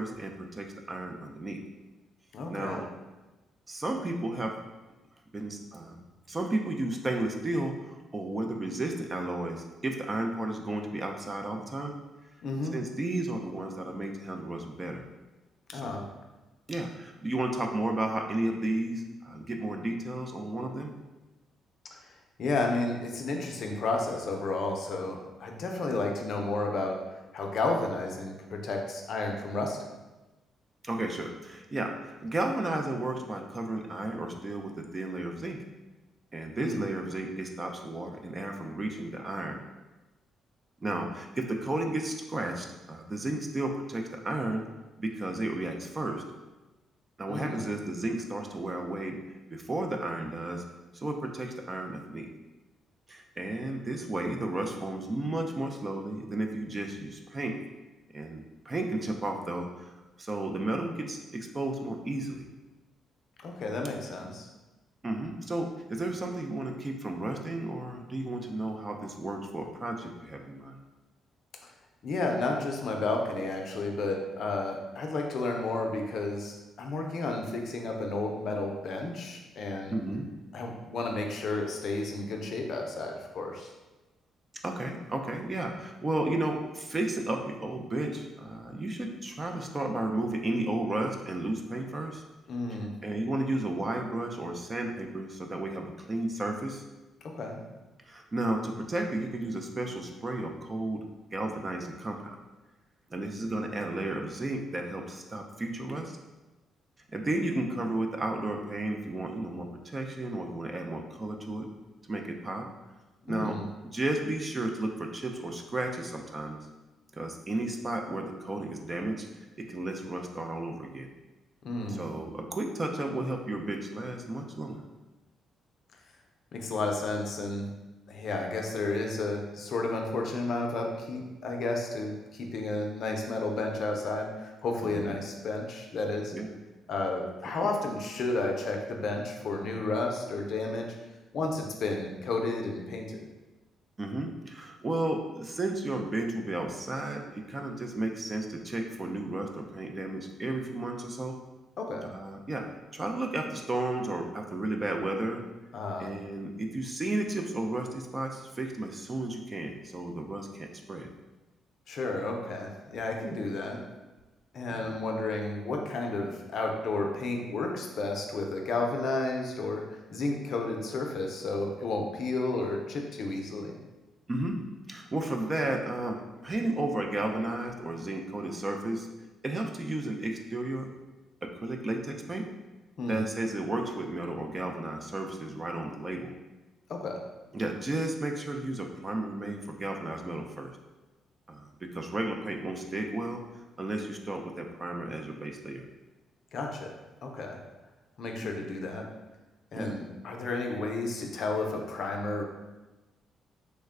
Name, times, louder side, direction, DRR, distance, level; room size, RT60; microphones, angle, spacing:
voice 1, 0.0-1.6 2.5-2.9 3.7-4.5 5.3-6.0 6.3-11.9 12.7-15.0 15.7-16.0 16.7-20.9 30.8-35.6 36.3-39.6 40.8-44.6 45.0-46.2 47.2-49.2 49.5-50.6 50.9-52.3 53.1-57.6 58.1-59.9 60.2-62.5 65.0-70.8 79.9-80.3 84.6-92.2 93.0-96.8 98.1-101.0 101.3-102.4 103.1-106.2 107.1-111.7 112.1-112.7 113.3-113.6 113.8-116.6 117.1-119.3 119.6-121.1 121.9-124.8 134.8-135.2 136.3-136.5 144.0-151.4 152.0-152.7 152.9-155.4 156.0-161.1 164.7-165.0 174.3-174.6 174.9-179.1 179.4-180.9 181.4-182.5 183.0-186.3 187.5-190.7 191.5-193.4 193.8-195.9 198.4-198.7 199.7-199.9, right 2 dB, 30° right, 3 dB, 0.4 m, -33 dB
voice 2, 2.3-2.8 12.4-12.8 15.7-16.1 21.9-22.1 22.4-27.0 27.3-29.9 36.6-36.8 47.3-47.7 63.4-64.5 71.6-71.7 72.0-80.0 80.5-83.7 92.5-92.9 97.2-97.7 113.3-113.7 121.6-122.0 126.5-127.7 128.1-136.3 136.9-140.9 141.3-143.3 151.8-152.1 155.7-156.1 161.9-163.8 164.5-173.8 183.0-183.2 186.9-187.2 196.5-196.9 197.2-197.6 198.2-199.1 199.7-202.4, left 2 dB, 60° left, 2 dB, 0.5 m, -32 dB
3.2 x 2.1 x 3.6 m, 1.1 s
cardioid pair, 90°, 0 cm